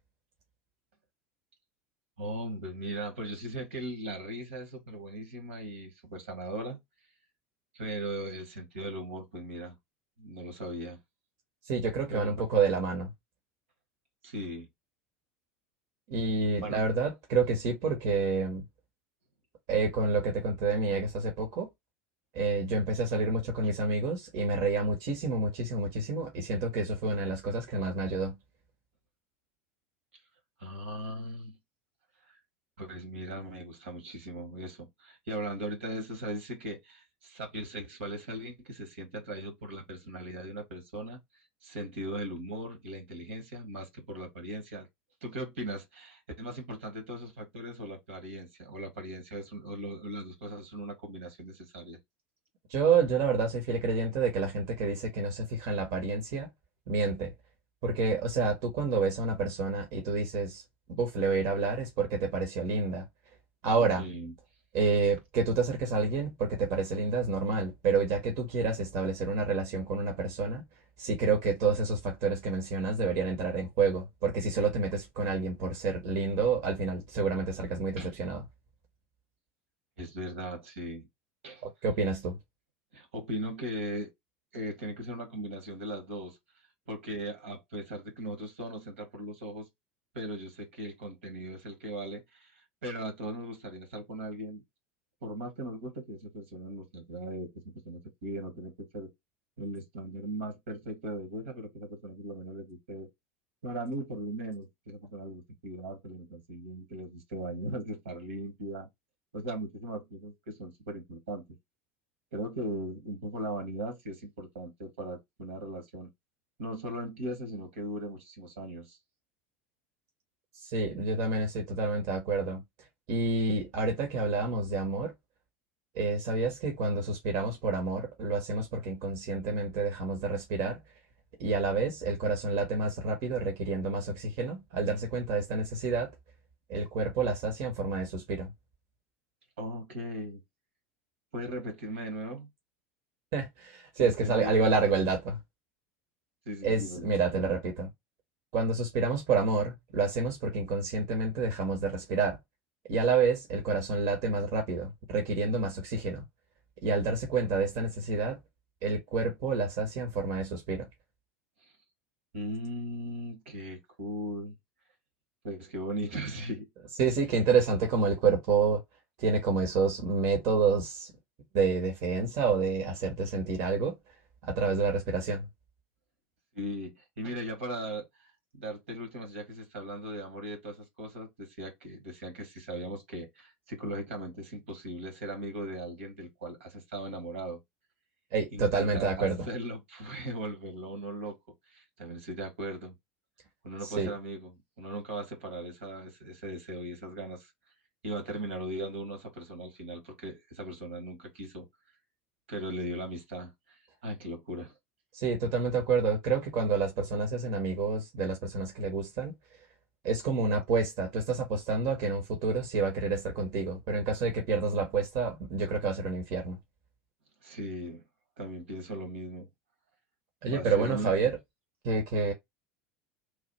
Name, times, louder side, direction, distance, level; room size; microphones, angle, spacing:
voice 1, 2.2-6.8 7.7-9.8 10.2-11.0 12.1-12.5 14.2-14.7 16.6-16.8 30.6-31.6 32.3-32.4 32.8-41.2 41.6-44.9 45.2-52.0 64.0-64.3 78.0-78.1 80.0-81.1 81.4-81.6 82.9-84.1 84.5-86.4 86.9-89.7 90.1-94.6 95.2-99.1 99.6-103.1 103.6-108.9 109.3-111.6 112.3-116.1 116.6-119.0 139.6-140.4 141.3-142.5 144.0-144.6 146.4-147.6 161.6-161.7 162.3-164.6 165.4-166.7 176.5-187.6 188.5-191.4 191.7-192.9 193.6-197.5 198.0-201.7 202.5-204.7 217.4-218.0 218.4-219.5 220.5-221.1, right 1 dB, 75° right, 1.5 m, -38 dB
voice 2, 11.6-13.1 16.1-18.6 19.7-21.7 22.3-28.4 52.7-56.5 56.9-57.3 57.8-60.6 60.9-63.1 63.6-64.1 64.7-70.6 71.0-78.4 81.6-82.4 120.5-122.6 123.1-125.1 125.9-130.8 131.4-136.1 136.7-138.5 143.3-145.4 146.6-147.9 148.5-152.4 152.9-156.2 156.8-158.4 158.8-160.9 167.0-168.8 169.2-171.1 171.5-174.0 174.4-175.5 188.3-189.5 193.8-194.1 205.1-209.3 210.0-216.6 220.4-221.4 221.8-222.3, right 4 dB, 55° right, 1.1 m, -29 dB
3.2 x 2.5 x 4.1 m
figure-of-eight pair, 75°, 7 cm